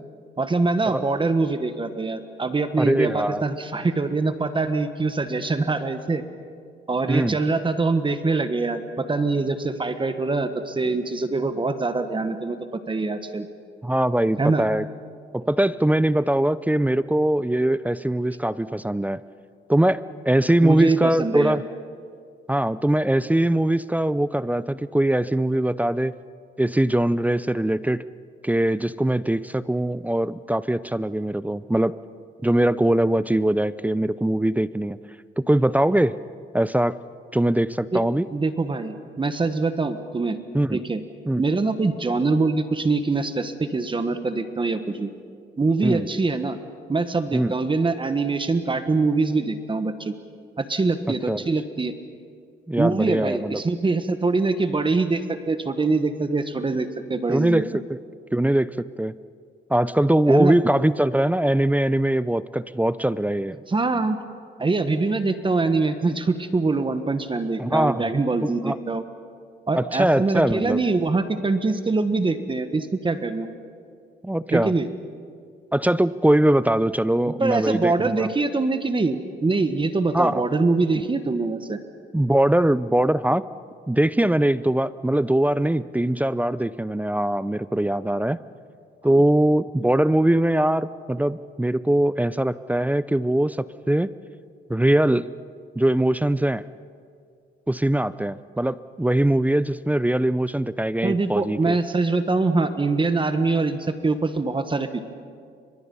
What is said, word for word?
मतलब मैं ना और बॉर्डर मूवी देख रहा था यार, अभी अपनी अरे इंडिया यार। पाकिस्तान की फाइट हो रही है ना, पता नहीं क्यों सजेशन आ रहा है इसे। और ये हम्म। चल रहा था तो हम देखने लगे यार, पता नहीं ये जब से फाइट वाइट हो रहा है ना, तब से इन चीजों के ऊपर बहुत ज्यादा ध्यान है, तुम्हें तो पता ही है आजकल। हाँ भाई है ना। पता है। और पता है तुम्हें नहीं पता होगा कि मेरे को ये ऐसी मूवीज काफी पसंद है। तो मैं ऐसी मुझे मूवीज ही का पसंद है थोड़ा, यार। हाँ तो मैं ऐसी ही मूवीज का वो कर रहा था कि कोई ऐसी मूवी बता दे इसी जॉनरे से रिलेटेड, कि जिसको मैं देख सकूं और काफी अच्छा लगे मेरे को, मतलब जो मेरा गोल है वो अचीव हो जाए कि मेरे को मूवी देखनी है। तो कोई बताओगे ऐसा जो मैं देख सकता हूँ अभी? देख देखो भाई, मैं सच बताऊं तुम्हें, हम्म। ठीक है, हम्म। मेरा ना कोई जॉनर बोल के कुछ नहीं है कि मैं स्पेसिफिक इस जॉनर का देखता हूँ या कुछ भी। मूवी हम्म। अच्छी है ना, मैं सब देखता हम्म। हूँ, इवन मैं एनिमेशन कार्टून मूवीज भी देखता हूँ बच्चों की। अच्छी लगती है तो अच्छा। अच्छी लगती है। यार मूवी है बढ़िया भाई, है मतलब। इसमें भी ऐसा थोड़ी ना कि बड़े ही देख सकते हैं, छोटे नहीं देख सकते, छोटे देख सकते हैं, बड़े क्यों नहीं नहीं देख देख सकते? सकते, क्यों नहीं देख सकते? आजकल तो है वो ना। भी काफी चल रहा है ना, एनिमे एनिमे ये बहुत कुछ बहुत चल रहा है ये। हाँ, अरे अभी भी मैं देखता हूँ एनीमे, मैं झूठ क्यों बोलूं, वन पंच मैन देखता हूँ, हाँ। ड्रैगन बॉल जी हाँ, देखता हूँ। और अच्छा है ऐसे में अच्छा है अकेला मतलब। नहीं, वहां के कंट्रीज के लोग भी देखते हैं, तो इसमें क्या करना और है क्या। कि नहीं। अच्छा तो कोई भी बता दो, चलो पर मैं ऐसे वही देख बॉर्डर लूंगा। देखी है तुमने कि नहीं? नहीं, ये तो बताओ, हाँ बॉर्डर मूवी देखी है तुमने वैसे? बॉर्डर बॉर्डर हाँ देखी है मैंने एक दो बार, मतलब दो बार नहीं तीन चार बार देखी है मैंने, हाँ मेरे को याद आ रहा है। तो बॉर्डर मूवी में यार मतलब मेरे को ऐसा लगता है कि वो सबसे रियल जो इमोशंस हैं उसी में आते हैं, मतलब वही मूवी है जिसमें रियल इमोशन दिखाए गए हैं पर एक देखो फौजी मैं के। सच बताऊं, हाँ, इंडियन आर्मी और इन सब के ऊपर तो बहुत सारे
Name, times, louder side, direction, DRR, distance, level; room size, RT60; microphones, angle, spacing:
voice 1, 0.4-6.2 6.9-13.5 14.4-14.6 20.6-21.6 37.9-38.0 38.3-40.4 40.7-41.0 41.4-45.1 45.6-46.6 46.9-50.1 50.6-51.9 52.8-57.6 60.3-60.5 63.7-64.2 64.6-69.0 69.7-73.5 74.5-74.9 77.4-81.8 89.0-89.1 101.0-105.1, right 3 dB, 25° right, 9 dB, 1.5 m, -24 dB
voice 2, 2.8-3.4 7.1-7.4 13.8-14.9 15.3-19.2 19.7-21.6 22.5-26.1 26.6-28.0 28.4-31.9 32.4-35.0 35.4-36.2 36.5-37.0 37.3-38.3 40.5-40.8 41.3-41.4 45.8-46.1 47.3-47.5 51.1-51.4 52.7-53.6 57.3-58.0 58.3-59.1 59.7-63.6 67.6-68.1 68.4-68.8 69.8-70.8 74.2-74.7 75.7-78.3 80.1-80.4 82.1-83.4 83.9-88.4 89.0-94.1 94.7-95.3 95.8-96.6 97.7-101.8, right 1 dB, 10° right, 16 dB, 0.5 m, -21 dB
29.5 x 25.5 x 5.6 m, 2.2 s
cardioid pair, 90°, 20 cm